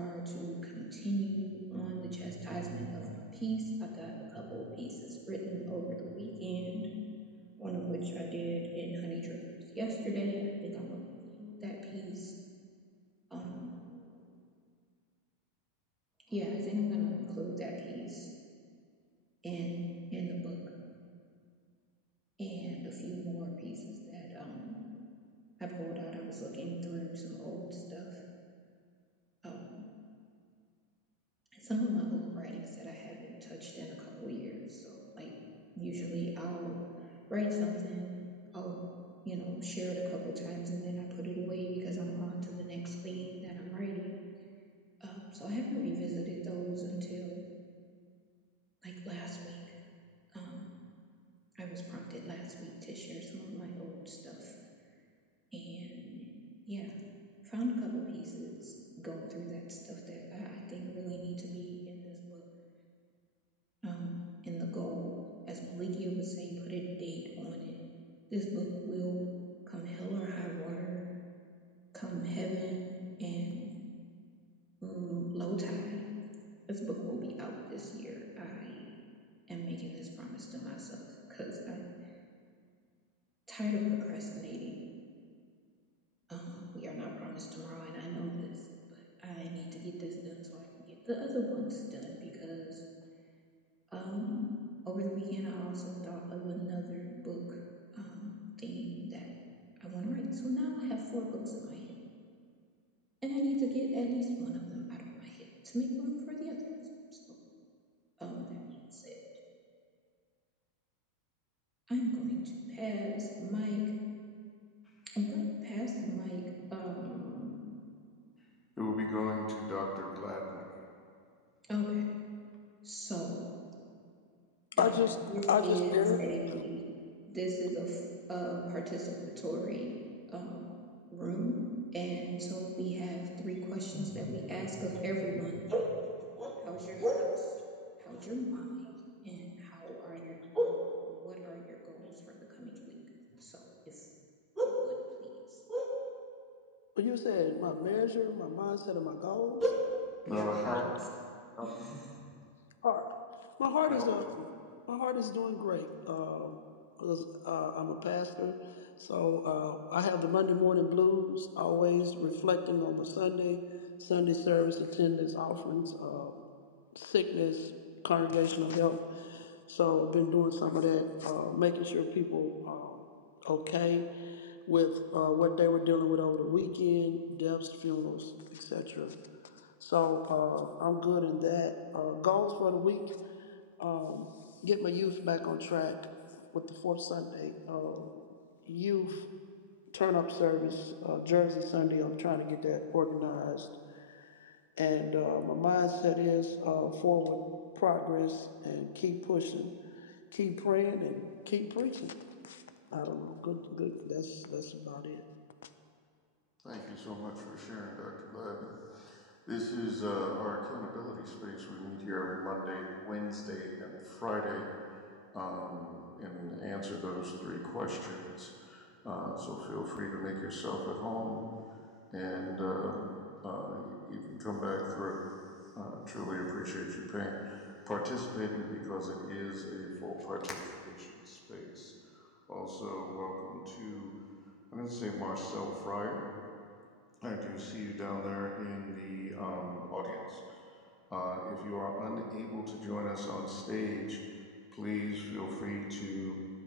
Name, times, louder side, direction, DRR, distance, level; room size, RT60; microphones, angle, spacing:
voice 1, 0.0-6.9 7.6-12.3 13.3-14.3 16.3-18.3 19.4-20.6 22.4-24.8 25.6-28.2 29.4-29.9 31.5-35.3 35.8-38.2 38.5-38.8 39.2-44.2 45.0-47.4 48.8-49.8 50.3-50.7 51.6-54.5 55.5-56.3 56.7-56.9 57.4-62.4 63.8-64.2 64.4-65.2 65.5-67.8 68.3-69.3 69.7-71.0 71.9-73.7 74.8-76.0 76.7-78.9 79.5-82.2 83.5-84.8 86.3-88.5 88.9-92.8 93.9-94.5 94.9-97.6 98.0-99.3 99.8-101.9 103.2-106.6 108.2-108.5 108.7-109.2 111.9-113.8 115.2-117.6 121.7-122.1 122.8-123.5 124.7-126.8 127.3-128.0 128.3-130.0 130.3-130.7 131.1-131.6 131.9-135.9 136.2-137.5 138.0-138.9 139.2-143.0 143.4-144.1 144.6-146.0 149.6-150.0 150.3-150.8 151.6-152.0, equal, 10° right, -3 dB, 2.0 m, -38 dB
voice 2, 118.8-120.8 150.3-150.8 151.6-151.7 153.9-154.0 206.6-214.6 215.3-221.4 222.1-223.1 223.4-225.3 225.7-231.9 232.2-234.1 234.7-236.2 237.2-240.4 241.1-244.2 244.7-246.3, left 1 dB, 15° left, -2 dB, 1.5 m, -39 dB
voice 3, 124.8-125.1 125.5-126.2 147.0-149.6 152.8-153.1 153.6-154.3 154.9-156.6 157.0-163.6 164.0-166.3 167.0-167.7 168.0-173.0 173.4-179.1 179.8-183.2 183.8-184.3 184.6-186.0 186.5-188.2 188.7-189.3 189.9-193.7 194.0-197.4 197.8-199.7 200.0-202.1 202.4-202.6 202.9-205.2, left 8 dB, 80° left, 12 dB, 0.4 m, -31 dB
12.0 x 5.1 x 5.4 m, 2.2 s
hypercardioid pair, 110°, 0 cm